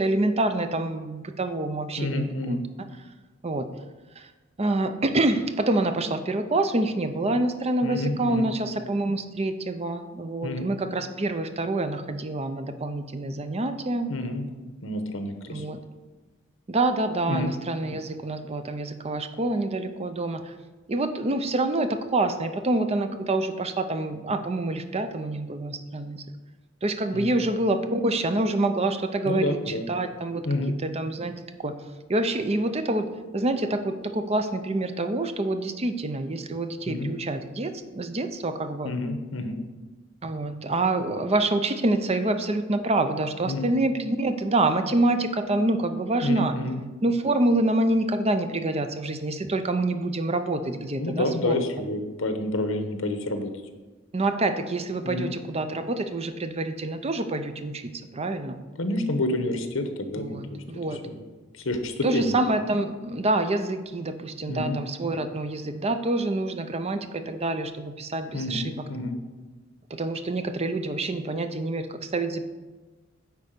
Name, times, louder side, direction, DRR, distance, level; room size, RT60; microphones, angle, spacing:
voice 1, 0.0-2.6 3.4-3.7 4.2-4.3 4.6-14.1 15.5-15.8 16.7-20.5 20.9-26.2 26.8-30.5 30.8-31.3 31.6-31.7 32.1-33.1 33.3-38.9 40.2-46.5 47.0-51.6 54.1-58.5 60.2-61.0 62.0-68.8 69.9-72.5, right 2 dB, 30° right, 9 dB, 0.6 m, -26 dB
voice 2, 2.0-2.6 7.8-8.5 10.4-10.7 14.1-14.5 14.8-15.6 17.3-17.5 27.1-27.4 29.2-29.8 30.4-30.7 36.9-37.1 38.8-39.6 43.5-43.7 46.2-46.8 51.0-53.5 55.0-55.3 58.8-60.6 61.0-61.2 61.6-62.3 64.5-64.8 68.3-69.2, left 2 dB, 75° left, 7 dB, 1.0 m, -29 dB
9.7 x 4.0 x 6.6 m, 1.2 s
head